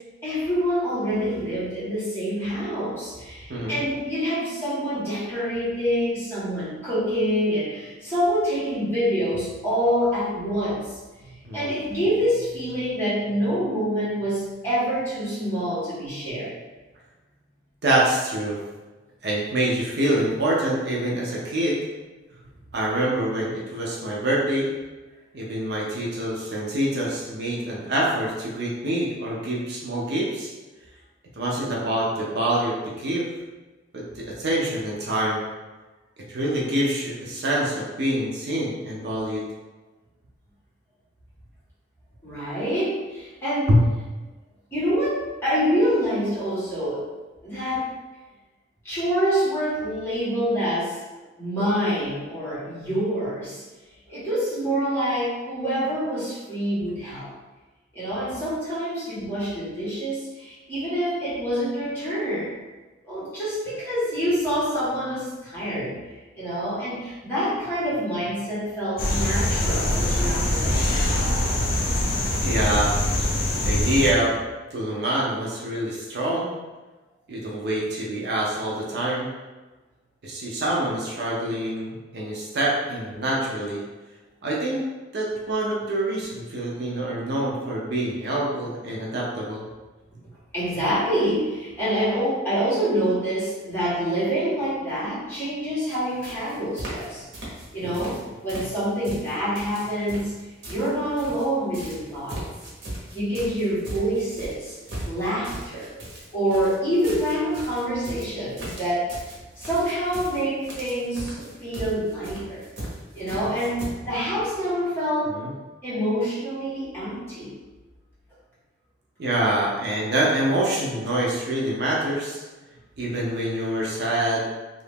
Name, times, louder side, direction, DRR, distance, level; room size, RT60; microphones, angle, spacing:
voice 1, 0.2-16.5 42.2-43.7 44.7-47.1 47.4-47.9 48.8-51.0 51.4-53.6 54.1-57.3 57.9-62.5 63.0-66.0 66.4-71.3 90.5-97.2 97.7-100.3 100.7-102.4 103.1-104.7 105.0-105.9 106.3-109.1 109.6-112.6 113.1-115.4 115.8-117.5, equal, 15° left, -11 dB, 1.5 m, -26 dB
voice 2, 17.8-18.6 19.2-21.8 22.7-24.7 25.3-30.5 31.4-33.3 33.9-35.4 36.3-39.4 43.7-43.8 72.4-73.0 73.6-74.3 74.7-76.5 77.3-79.3 80.2-83.8 84.4-84.8 85.1-89.6 97.8-98.0 115.3-115.5 119.2-122.4 123.0-124.4, right 1 dB, 60° right, -4 dB, 0.6 m, -25 dB
sound 1, 69.0-74.1, left 1 dB, 50° left, 0.6 m, -23 dB
sound 2, 95.9-96.0 96.2-97.1 97.3-98.2 98.5-101.5 101.7-113.9, right 1 dB, 85° right, 1.0 m, -38 dB
2.8 x 2.6 x 3.5 m, 1.2 s
head